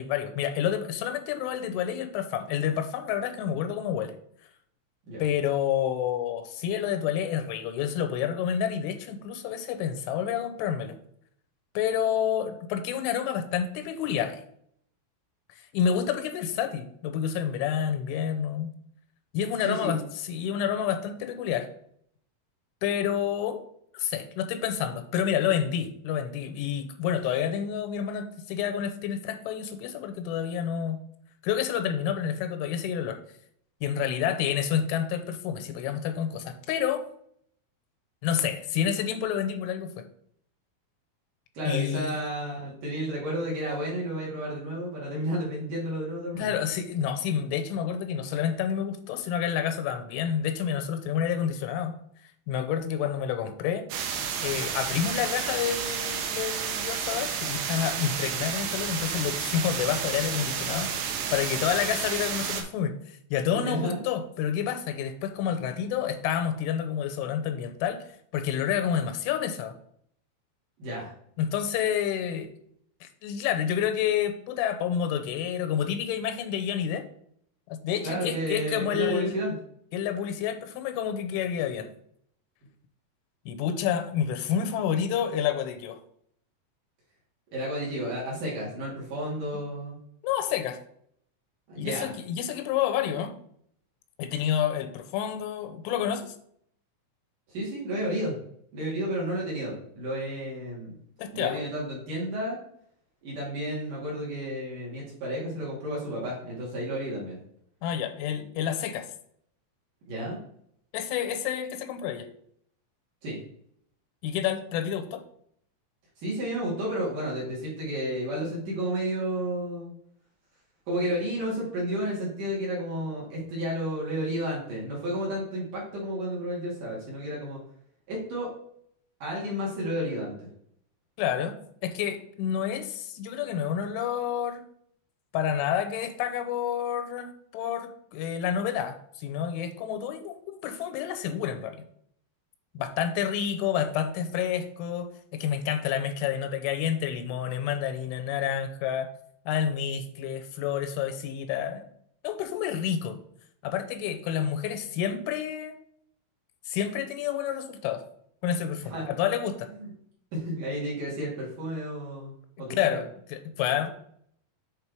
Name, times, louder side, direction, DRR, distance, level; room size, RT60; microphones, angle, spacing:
voice 1, 0.0-4.1 5.2-11.0 11.8-14.4 15.5-18.7 19.3-21.7 22.8-23.6 23.9-31.0 31.4-33.2 33.8-37.0 38.2-40.0 41.7-42.2 46.3-52.0 52.5-53.8 54.4-68.0 68.3-69.8 71.4-72.5 73.0-77.1 77.7-79.4 79.9-81.9 83.5-86.0 90.2-90.8 91.8-93.3 94.2-96.3 101.2-101.6 107.8-109.1 110.9-112.3 114.2-115.2 131.2-134.6 135.3-141.8 142.7-149.1 149.5-151.8 152.2-153.2 153.6-155.8 156.7-158.0 158.4-159.7 162.7-163.9, left 9 dB, 85° left, 8 dB, 3.1 m, -29 dB
voice 2, 19.6-20.0 41.5-46.5 63.5-64.0 70.8-71.1 78.0-79.5 87.5-90.0 91.7-92.1 97.5-98.4 98.7-101.0 101.3-102.6 103.2-107.4 110.1-110.4 113.2-113.4 116.2-119.9 120.9-127.6 128.1-128.5 129.2-130.5 158.8-159.0 159.8-159.9 160.3-163.0, equal, 55° right, -5 dB, 2.7 m, -32 dB
sound 1, 53.9-62.6, right 7 dB, 75° right, 2.9 m, -31 dB
8.1 x 3.6 x 4.5 m, 0.67 s
omnidirectional pair, 5.5 m